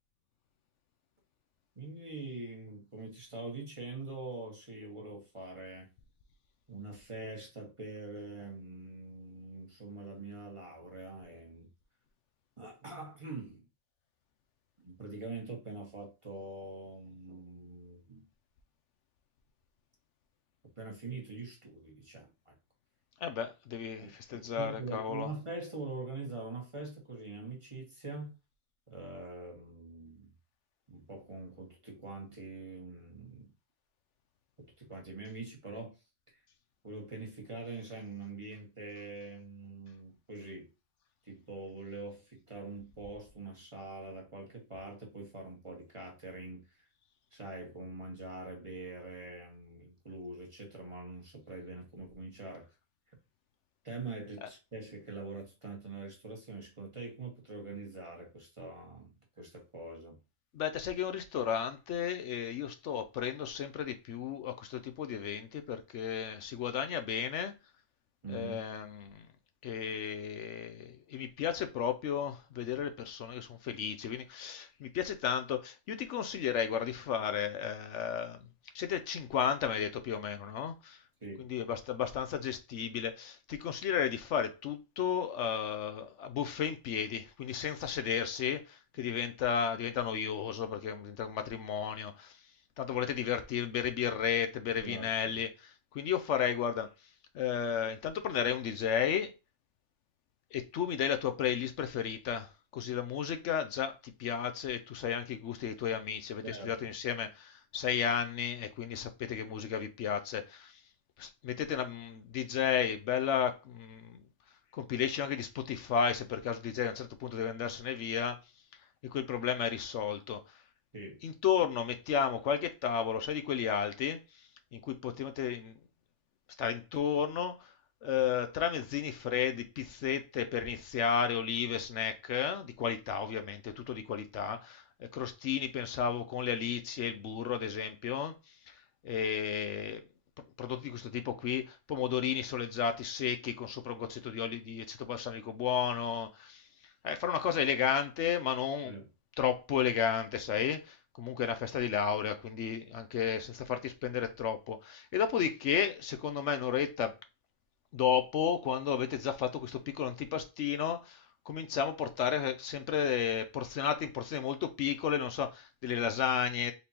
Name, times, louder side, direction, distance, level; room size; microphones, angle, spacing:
voice 1, 1.7-5.9 6.7-11.7 12.6-13.7 14.8-18.2 20.8-22.5 24.0-28.3 28.9-30.3 30.9-33.5 34.8-35.9 36.3-36.4 36.8-40.7 41.2-46.8 47.3-52.7 53.8-60.2 68.2-68.6 81.2-81.5 94.8-95.4 106.4-106.9 120.9-121.2 148.8-149.1, right 3 dB, 25° right, 1.3 m, -44 dB
voice 2, 23.2-25.3 54.4-54.5 60.5-67.5 68.3-69.3 69.6-78.4 78.7-81.0 81.5-92.4 92.8-96.9 97.3-99.3 100.5-110.8 111.2-114.2 114.7-118.4 119.1-120.4 121.2-124.2 124.7-125.8 126.6-127.7 128.0-138.3 138.7-140.0 140.6-146.7 147.0-148.9 149.4-157.1 157.9-166.7, left 8 dB, 70° left, 0.9 m, -33 dB
4.1 x 3.3 x 2.8 m
omnidirectional pair, 1.3 m